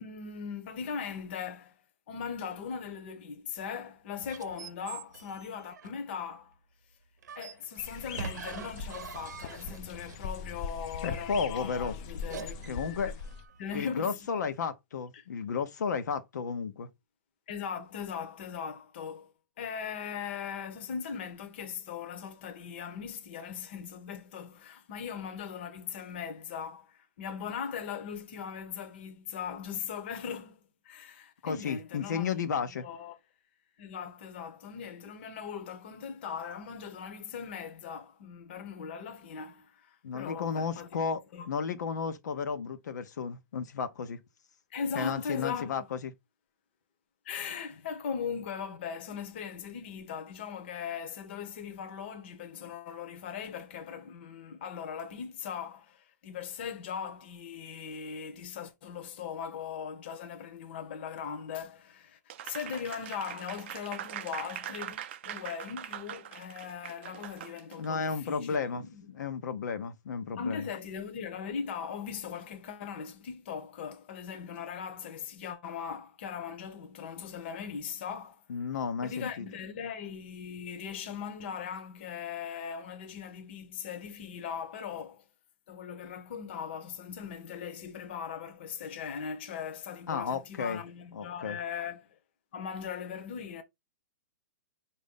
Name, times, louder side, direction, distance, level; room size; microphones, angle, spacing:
voice 1, 0.0-1.8 2.1-6.5 7.4-13.1 13.6-14.3 15.1-15.2 17.5-19.3 19.6-30.6 30.8-33.2 33.8-40.9 41.3-41.5 44.7-45.8 47.2-69.1 70.4-78.4 79.0-85.2 85.7-92.2 92.5-93.6, left 7 dB, 40° left, 0.7 m, -39 dB
sound 1, 4.2-6.2 7.2-10.3 12.1-14.1, right 6 dB, 80° right, 0.7 m, -44 dB
sound 2, 7.8-13.4, left 6 dB, 20° left, 0.3 m, -41 dB
voice 2, 11.0-11.9 12.6-13.1 13.7-16.9 31.4-32.8 40.0-44.2 44.9-46.1 67.8-68.8 69.2-70.6 78.5-79.5 90.1-90.8 91.1-91.6, left 6 dB, 90° left, 0.8 m, -33 dB
Applause, 62.3-67.9, right 11 dB, 40° right, 0.4 m, -42 dB
5.1 x 2.6 x 3.5 m
hypercardioid pair, 175°, 9 cm